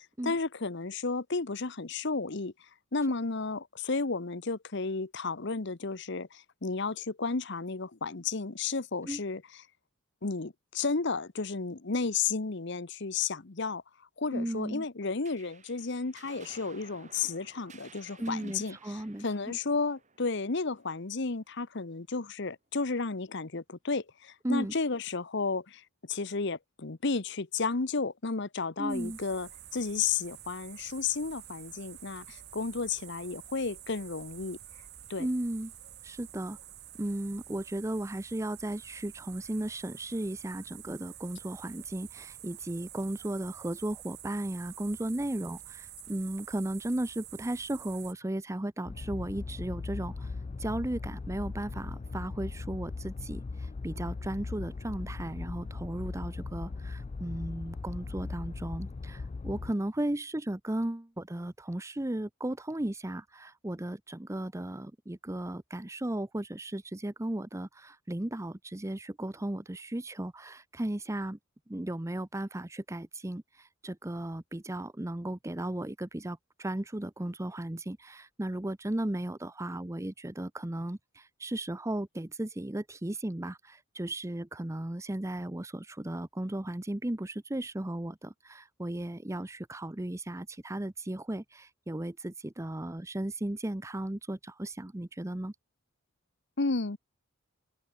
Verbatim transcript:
但嗯。是可能说并不是很受益。那么呢，所以我们就可以讨论的就是，你要去观察那个环境是否嗯。是你真的就是你内心里面去想要，或者说因嗯。为人与人之间它也是有一种磁场的，就是嗯，环境。没错没可能错。说对，那个环境它可能就是就是让你感觉不对，那嗯。这个时候其实也不必去将就，那么找到一嗯。个自己喜欢、舒心的环境，那工作起来也会更容易，对。嗯，是的。嗯，我觉得我还是要再去重新地审视一下整个的工作环境，以及工作的合作伙伴呀、工作内容。嗯，可能真的是不太适合我，所以才会导致我一直有这种焦虑感，没有办法发挥出我自己比较专注的状态，然后投入到这个，嗯，工作当中。我可能会试着跟我的同事沟通一下我的整个的一个感受，或者是直接跟我的领导直接去沟通我的需求，看一下有没有办法去改进这个比较能够给到我一个比较专注的工作环境。那如果真的没有的话，我也觉得可能是时候给自己一个提醒吧，就是可能现在我所处的工作环境并不是最适合我的，我也要去考虑一下其他的机会，也为自己的身心健康做着想，你觉得呢？嗯。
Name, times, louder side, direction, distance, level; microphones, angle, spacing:
voice 1, 0.2-2.5 2.9-9.4 10.2-13.8 14.2-34.6 35.1-35.3 96.6-97.0, left 4 dB, 55° left, 1.0 m, -33 dB
voice 2, 14.3-14.8 18.2-19.6 24.4-24.7 28.8-29.2 35.2-35.7 36.0-36.6 37.0-71.4 71.7-95.6, right 1 dB, 15° right, 0.7 m, -35 dB
sound 1, 15.2-22.0, right 5 dB, 35° right, 7.5 m, -56 dB
sound 2, 28.9-48.1, right 12 dB, 50° right, 4.2 m, -48 dB
sound 3, 48.9-59.7, left 3 dB, 30° left, 0.3 m, -39 dB
head